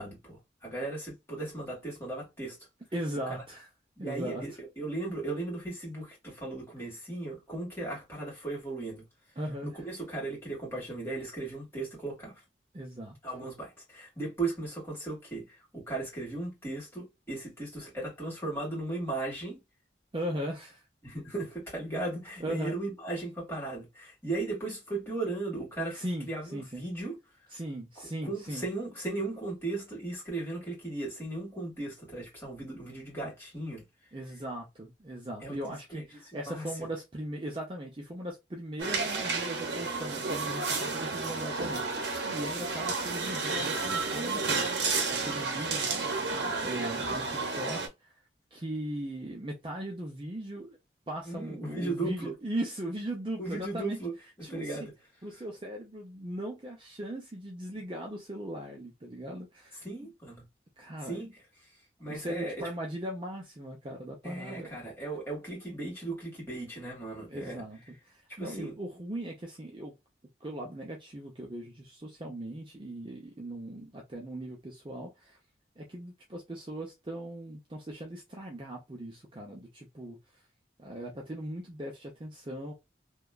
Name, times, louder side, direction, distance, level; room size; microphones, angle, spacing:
voice 1, 0.0-2.6 3.3-3.4 4.0-9.0 9.6-12.4 13.2-19.6 21.0-27.2 28.0-33.8 35.4-35.6 35.9-36.0 36.5-36.9 51.2-52.3 53.4-54.9 59.8-60.4 61.0-61.3 62.0-62.7 64.2-67.6 68.3-68.7, right 2 dB, 15° left, 1.6 m, -37 dB
voice 2, 2.9-3.7 4.0-4.4 9.4-9.7 12.7-13.2 20.1-20.8 22.4-22.8 25.9-26.3 26.5-26.8 27.5-28.6 34.1-48.1 48.5-50.8 51.1-54.0 54.4-54.9 55.2-59.8 60.8-61.2 62.1-64.8 67.3-67.8 68.1-69.9 70.4-75.4 75.8-80.2 80.8-82.7, right 1 dB, 30° right, 0.5 m, -39 dB
sound 1, 38.8-47.9, right 4 dB, 70° right, 0.7 m, -31 dB
2.9 x 2.2 x 2.2 m
head